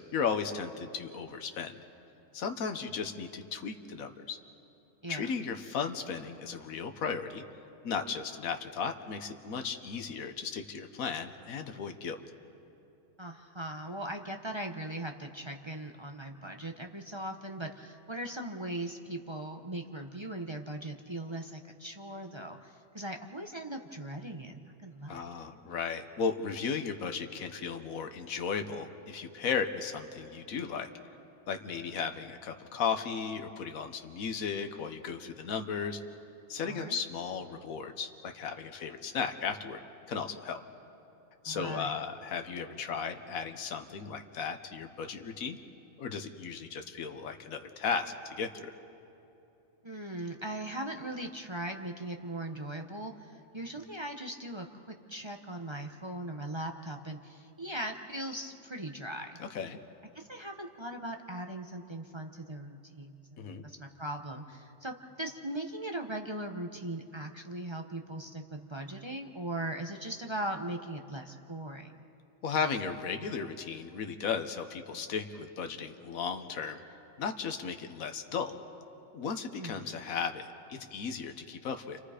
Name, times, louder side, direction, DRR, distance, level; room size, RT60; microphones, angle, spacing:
voice 1, 0.1-1.8 2.3-4.4 5.1-7.4 7.8-12.2 25.1-30.9 31.5-36.0 36.5-39.8 40.1-40.6 41.4-45.6 46.0-48.7 59.4-59.8 63.4-63.6 72.4-76.8 77.2-78.6 79.1-82.0, left 6 dB, 80° left, 7 dB, 1.5 m, -35 dB
voice 2, 13.2-25.3 36.6-37.0 41.5-42.0 49.8-59.4 60.1-71.9 79.6-80.0, right 1 dB, 20° right, 3 dB, 0.9 m, -39 dB
29.5 x 26.0 x 5.0 m, 3.0 s
omnidirectional pair, 1.4 m